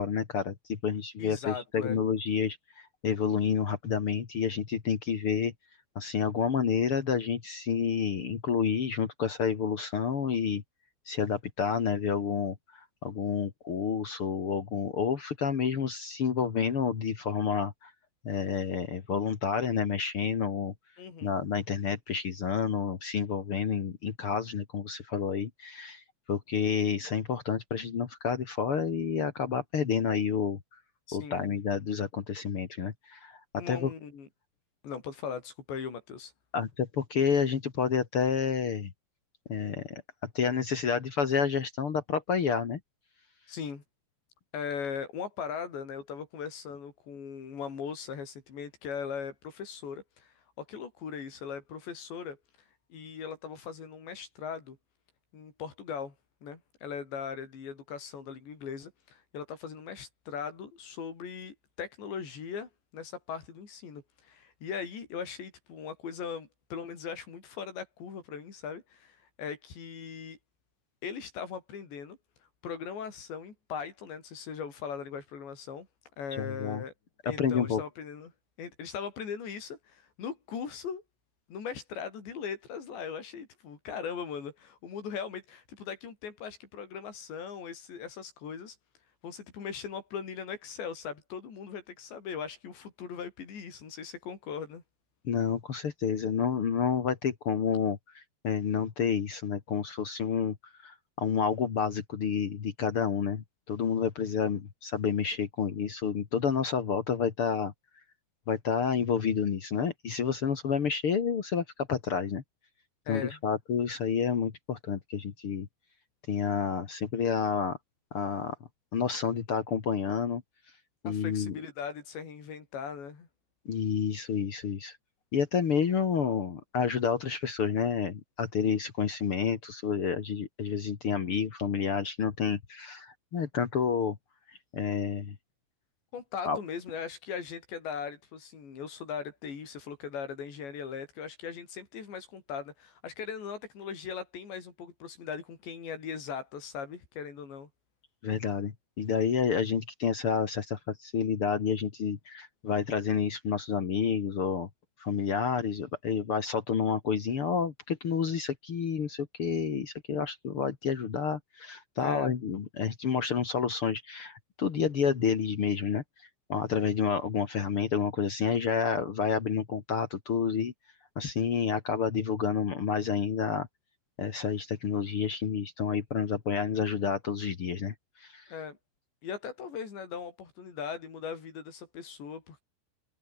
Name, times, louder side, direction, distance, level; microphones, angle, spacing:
voice 1, 0.0-2.6 3.0-5.5 5.9-10.6 11.0-17.9 18.2-20.7 21.2-30.6 31.1-33.4 33.7-33.9 36.5-38.9 39.5-42.8 76.4-76.8 77.2-77.8 95.2-100.5 100.8-107.7 108.5-112.4 113.1-115.7 116.3-117.8 118.1-118.5 118.9-120.4 121.0-121.5 123.6-124.9 125.3-134.2 134.7-135.3 136.4-136.6 148.2-154.7 155.0-166.0 166.5-170.7 171.1-173.7 174.2-177.9 178.2-178.5, left 6 dB, 85° left, 1.2 m, -29 dB
voice 2, 1.2-2.0 21.0-21.3 31.1-31.4 33.6-34.3 34.8-36.3 43.5-43.8 44.5-50.3 50.6-52.4 52.9-54.8 55.3-56.1 56.4-70.4 71.0-72.2 72.6-75.9 76.2-76.9 77.2-78.3 78.6-81.0 81.5-88.8 89.2-94.8 113.1-113.4 121.0-123.3 136.1-147.7 162.0-162.3 178.5-178.8 179.2-182.6, left 7 dB, 60° left, 7.4 m, -39 dB
omnidirectional pair, 5.8 m